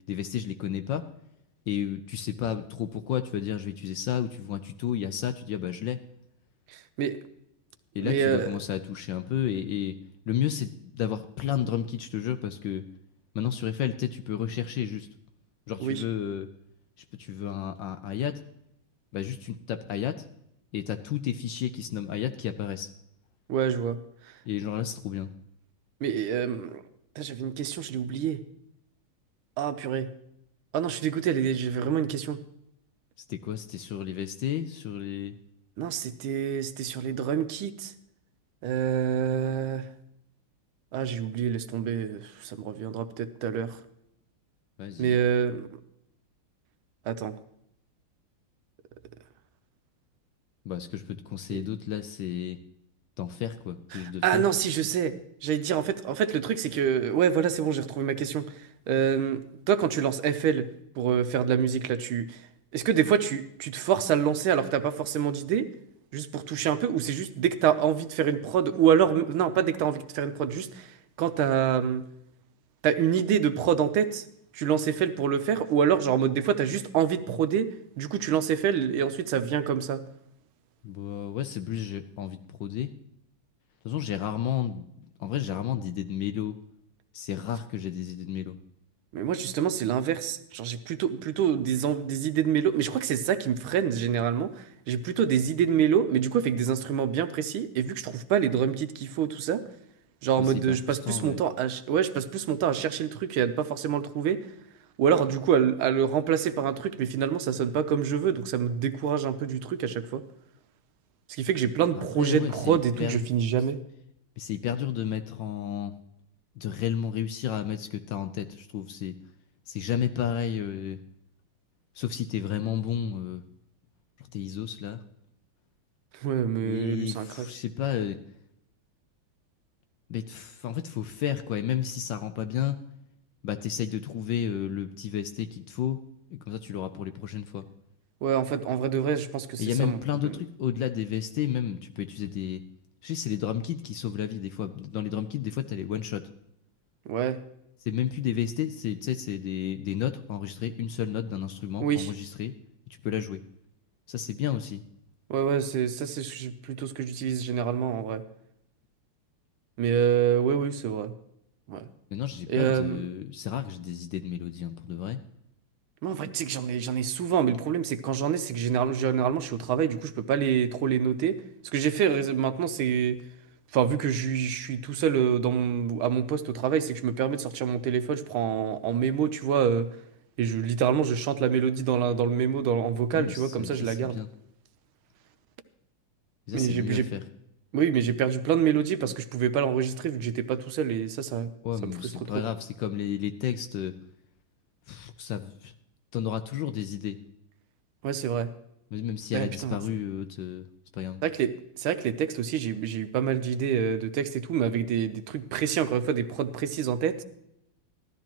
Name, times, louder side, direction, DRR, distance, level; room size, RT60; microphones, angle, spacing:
voice 1, 0.1-1.1 1.7-6.0 7.9-10.0 10.3-12.8 13.3-15.1 15.7-16.5 17.1-18.4 19.1-20.2 20.7-22.9 24.4-25.3 33.3-35.4 44.8-45.2 50.6-52.6 53.2-54.4 80.8-82.9 83.8-86.6 87.1-88.6 100.4-101.4 111.9-113.2 114.4-115.9 116.6-119.2 119.7-121.0 121.9-123.4 124.2-125.0 126.6-128.2 130.1-132.8 133.4-136.0 136.3-137.7 139.6-142.6 143.0-146.2 147.8-152.5 152.9-153.4 154.1-154.8 162.1-165.2 183.1-184.3 186.5-187.2 191.6-193.9 194.9-195.7 196.1-197.2 198.9-200.7 200.9-201.2, left 10 dB, 70° left, 10 dB, 1.2 m, -32 dB
voice 2, 6.7-7.2 8.0-8.5 15.8-16.0 23.5-24.0 26.0-26.8 27.2-28.4 29.6-30.1 30.7-32.4 35.8-37.9 38.6-39.9 40.9-43.8 45.0-45.7 47.1-47.4 51.5-51.6 53.9-55.2 55.4-60.7 61.0-62.4 62.7-65.7 66.1-72.1 72.8-74.2 74.5-80.0 89.1-99.6 100.2-104.5 105.0-110.2 111.3-113.8 126.1-127.5 138.2-140.0 140.2-140.4 147.1-147.4 151.8-152.1 155.3-158.2 159.8-161.1 161.7-161.9 162.5-163.0 166.0-171.4 171.7-173.2 173.7-179.9 180.4-184.2 186.5-187.1 187.7-191.5 191.8-191.9 198.0-198.5 199.3-199.8 201.2-207.2, right 8 dB, 75° right, 11 dB, 1.5 m, -26 dB
15.5 x 12.5 x 2.9 m, 0.78 s
omnidirectional pair, 2.4 m